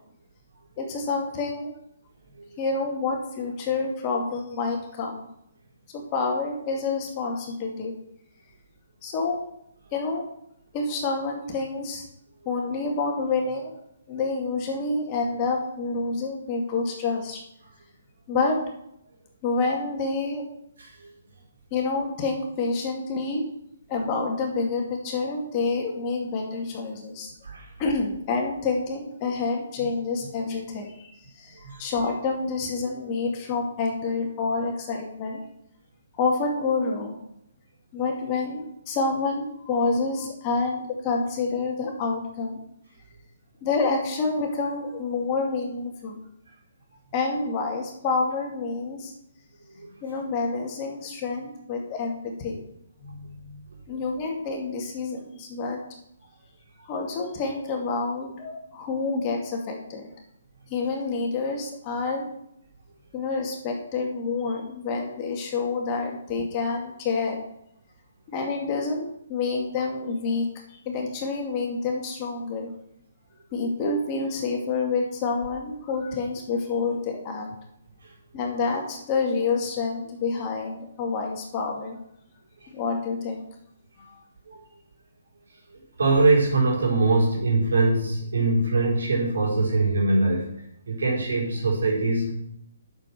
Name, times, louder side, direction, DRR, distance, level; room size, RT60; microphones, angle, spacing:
voice 1, 0.8-1.7 2.6-5.3 5.9-7.9 9.0-9.4 9.9-10.2 10.7-12.1 12.5-13.7 14.1-17.4 18.3-18.6 19.4-20.4 21.7-23.4 23.9-27.3 27.8-35.4 36.2-37.1 37.9-42.6 43.6-46.2 47.1-49.1 50.0-52.6 53.9-55.8 56.9-60.1 60.7-62.3 63.1-67.4 68.3-70.5 70.9-72.7 73.5-77.5 78.3-82.0 82.7-83.4 84.1-84.2, left 4 dB, 30° left, 0 dB, 2.3 m, -28 dB
voice 2, 20.8-21.1 27.4-27.7 29.8-29.9 31.6-31.8 49.8-49.9 53.0-53.7 78.0-78.1 84.5-84.6 86.0-92.3, right 3 dB, 70° right, -2 dB, 4.6 m, -23 dB
8.8 x 7.0 x 6.2 m, 0.75 s
figure-of-eight pair, 135°, 0 cm